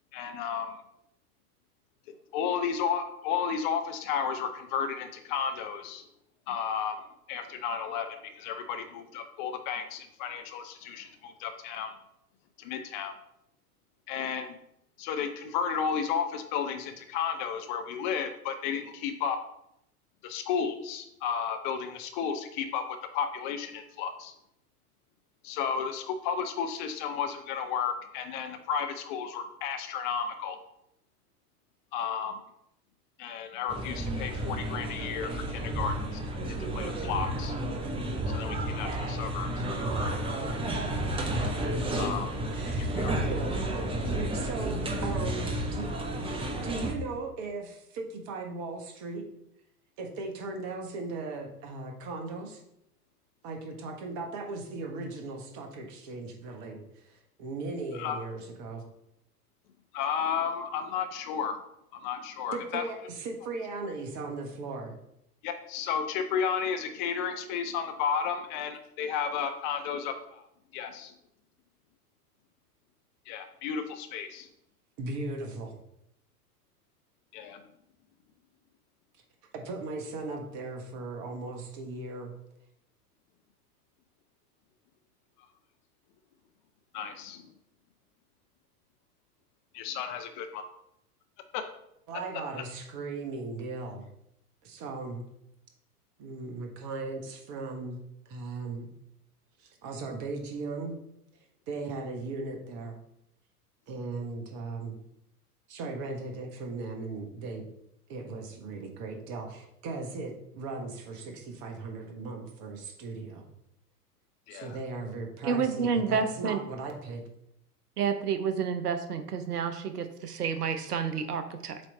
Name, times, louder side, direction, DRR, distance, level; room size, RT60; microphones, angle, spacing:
voice 1, 0.1-0.8 2.3-6.1 6.5-11.9 12.6-13.1 14.1-14.6 15.0-19.4 20.2-24.3 25.4-30.6 31.9-32.4 33.2-37.6 38.3-39.7 42.0-42.4 42.8-43.1 57.9-58.2 59.9-61.6 61.9-62.9 65.4-70.5 70.7-71.1 73.3-74.5 77.3-77.6 86.9-87.5 89.7-90.7 91.5-91.7 114.5-114.8, left 7 dB, 35° left, 7 dB, 0.5 m, -33 dB
sound 1, 33.7-46.9, right 1 dB, 10° right, 0.7 m, -31 dB
voice 2, 42.5-42.9 43.3-43.6 44.1-45.9 46.6-49.2 50.0-52.6 53.4-58.8 62.5-64.9 75.0-75.8 79.5-82.3 92.1-94.1 94.6-95.3 96.2-98.9 99.6-101.0 101.7-103.0 103.9-104.9 105.7-107.7 108.1-113.5 114.5-117.2, right 3 dB, 40° right, 3 dB, 1.3 m, -38 dB
voice 3, 115.4-116.6 118.0-121.8, right 6 dB, 80° right, 9 dB, 0.7 m, -29 dB
7.6 x 3.0 x 4.1 m, 0.79 s
figure-of-eight pair, 95°, 46 cm